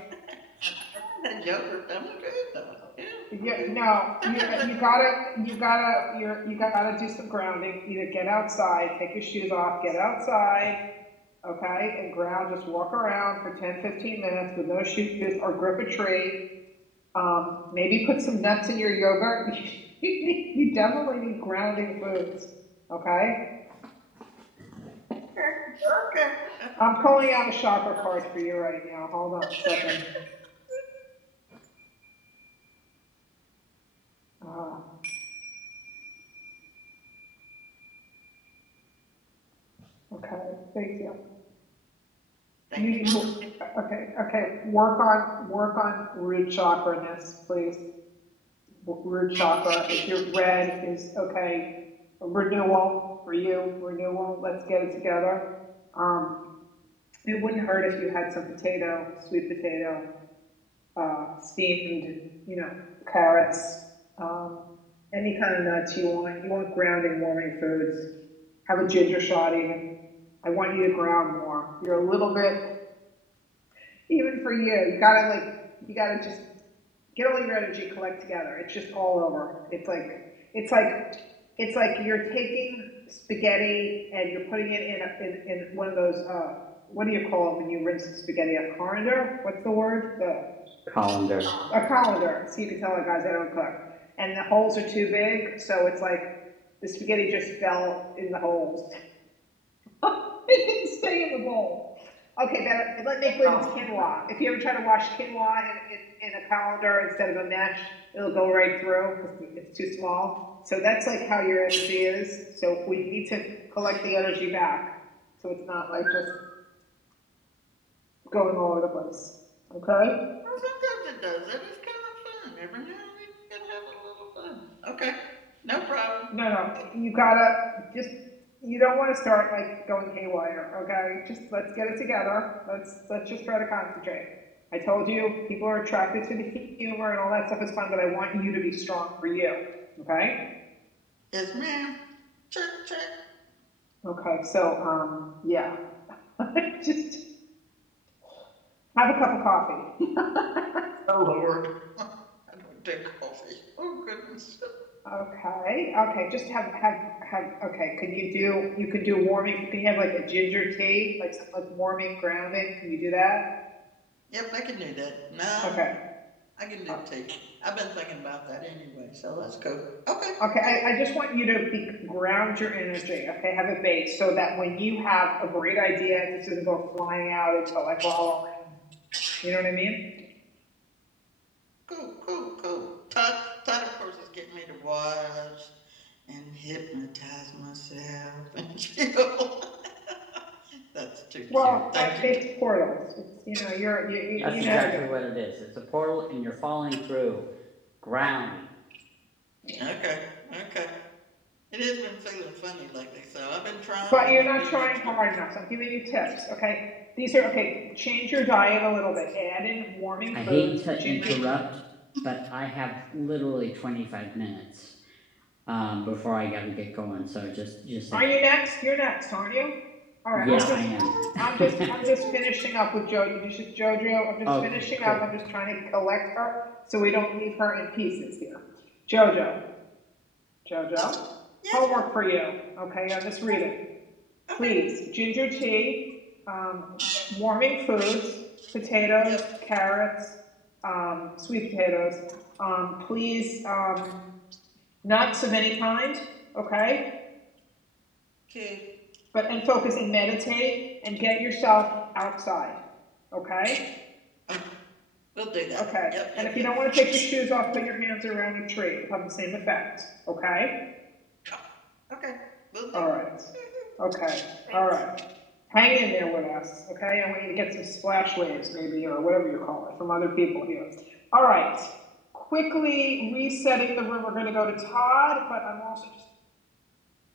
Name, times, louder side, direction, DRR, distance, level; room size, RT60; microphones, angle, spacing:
voice 1, 0.3-3.7 4.2-4.9 5.9-6.0 25.4-25.5 25.8-26.7 27.0-27.2 28.0-28.1 29.5-30.0 30.7-30.8 42.7-43.3 49.3-50.4 91.1-92.0 103.4-103.6 104.0-104.1 111.7-111.9 120.4-125.1 125.6-126.3 126.7-126.8 141.3-141.9 142.5-143.1 151.1-151.7 152.0-152.1 152.5-154.7 164.3-165.8 166.6-169.8 170.1-170.3 170.6-170.8 172.9-173.0 178.0-178.1 179.1-179.4 181.9-183.3 183.6-189.5 190.1-190.4 190.7-192.3 194.4-194.5 199.8-200.2 200.4-200.9 201.7-204.3 204.6-205.2 208.3-208.4 209.1-209.2 211.2-211.4 220.5-220.7 221.0-221.3 222.0-222.4 231.0-231.2 231.6-231.8 233.1-233.2 233.5-233.6 234.5-234.7 237.0-237.3 238.0-238.2 238.6-238.7 239.2-239.4 244.0-244.1 248.5-248.8 253.6-253.8 254.5-254.6 255.4-255.8 256.1-256.7 256.9-257.3 261.4-261.6 262.1-262.3 262.7-263.1 263.5-263.9 264.3-264.8, right 3 dB, 45° right, 3 dB, 3.3 m, -32 dB
voice 2, 3.3-10.8 11.4-16.3 17.1-19.8 20.0-22.3 22.9-23.3 26.8-30.0 34.4-34.8 40.2-41.1 42.8-43.2 43.6-47.2 47.5-47.7 48.8-51.6 52.2-52.9 53.3-55.4 55.9-56.3 57.2-59.0 59.3-60.0 61.0-61.3 61.6-62.1 62.5-62.7 63.0-63.8 64.2-64.6 65.1-67.9 68.7-69.8 70.4-72.5 73.8-75.4 75.9-76.3 77.2-80.2 80.5-80.9 81.6-82.8 83.1-86.6 86.9-90.4 91.7-93.7 94.2-96.2 96.8-99.0 100.0-100.1 100.5-101.8 102.4-107.9 108.1-109.1 109.4-110.3 110.7-112.2 112.5-113.4 113.7-114.8 115.4-116.0 118.3-119.1 119.7-120.1 126.3-127.5 127.9-128.1 128.6-132.8 133.1-134.2 134.7-136.5 136.8-139.6 140.1-140.3 144.0-145.8 146.5-146.9 148.3-148.4 148.9-149.8 150.2-150.4 155.1-163.4 165.6-165.9 166.9-167.0 170.4-178.7 179.4-180.0 191.5-193.0 193.5-194.9 199.6-199.8 204.1-206.8 207.2-207.7 207.9-210.7 211.0-211.3 218.1-219.7 220.2-220.7 221.4-226.5 226.9-228.6 229.1-229.5 230.7-231.1 231.7-233.7 234.6-234.9 235.1-235.9 236.5-236.9 237.3-238.2 238.8-239.4 239.7-240.1 240.8-242.1 242.6-244.1 245.0-246.2 246.5-247.0 249.3-250.7 251.0-252.7 253.3-253.8 255.8-256.1 256.4-260.7 262.9-263.5 264.0-264.4 264.7-265.1 265.7-266.6 267.0-270.9 271.3-271.9 272.3-276.3, left 1 dB, 15° left, 1 dB, 4.2 m, -26 dB
voice 3, 24.2-25.2 30.7-31.0 31.8-32.7 35.0-38.3 90.9-91.4 113.8-114.0 116.0-116.5 194.4-197.4 198.0-198.6 210.3-211.6 212.2-215.2 215.7-218.4 220.3-221.1 221.4-221.9 224.5-225.2, right 1 dB, 10° right, 0 dB, 2.3 m, -31 dB
29.0 x 21.5 x 4.7 m, 0.92 s
head